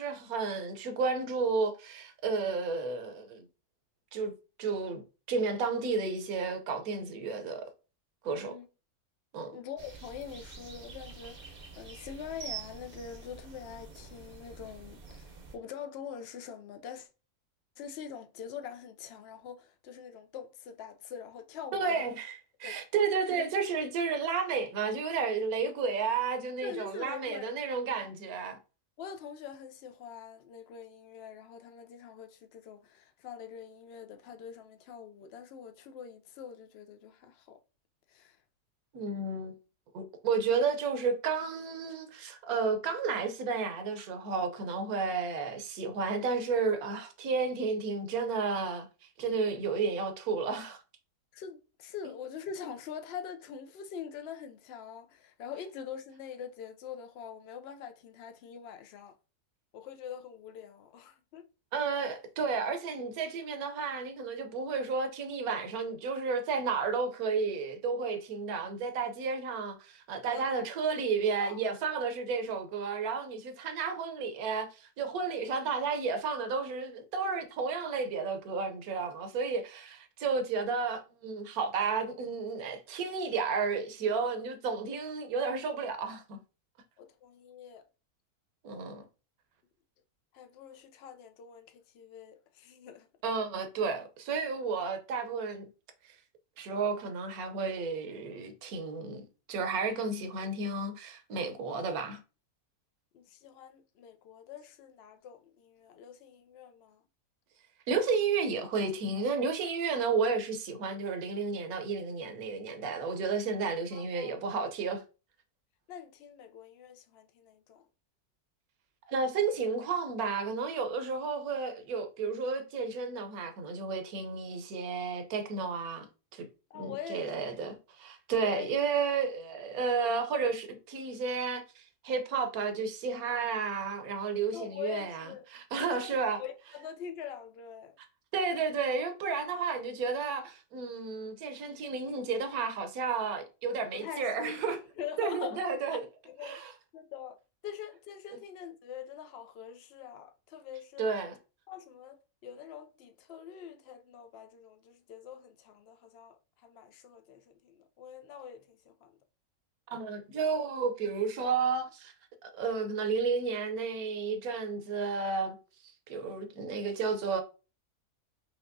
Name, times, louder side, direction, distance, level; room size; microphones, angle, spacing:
voice 1, 0.0-3.4 4.1-4.3 4.6-5.0 5.3-7.7 8.2-8.5 9.3-9.5 21.7-28.6 38.9-39.6 39.9-48.9 49.2-50.8 61.7-86.4 88.6-89.1 93.2-95.7 96.6-102.2 107.9-115.0 119.1-126.1 126.3-126.5 126.8-136.4 138.3-144.8 145.2-146.0 146.4-146.7 151.0-151.3 159.9-162.1 162.4-165.6 166.1-167.4, right 5 dB, 70° right, 1.2 m, -32 dB
voice 2, 8.3-8.7 9.5-17.1 17.8-22.2 22.6-22.8 23.3-23.5 26.6-27.5 28.0-28.1 29.0-37.6 38.1-38.4 51.3-59.2 59.7-61.4 70.2-70.7 71.4-71.6 87.0-87.9 89.0-89.1 90.3-93.1 103.1-107.0 113.9-114.4 115.9-117.8 126.7-127.5 128.4-128.7 134.5-135.5 135.8-138.0 143.9-144.6 145.0-145.6 146.2-146.5 146.9-147.4 147.6-151.1 151.7-152.2 152.4-159.2, left 8 dB, 80° left, 0.5 m, -44 dB
sound 1, 9.8-15.6, right 6 dB, 50° right, 0.7 m, -46 dB
5.1 x 2.9 x 2.6 m
omnidirectional pair, 1.6 m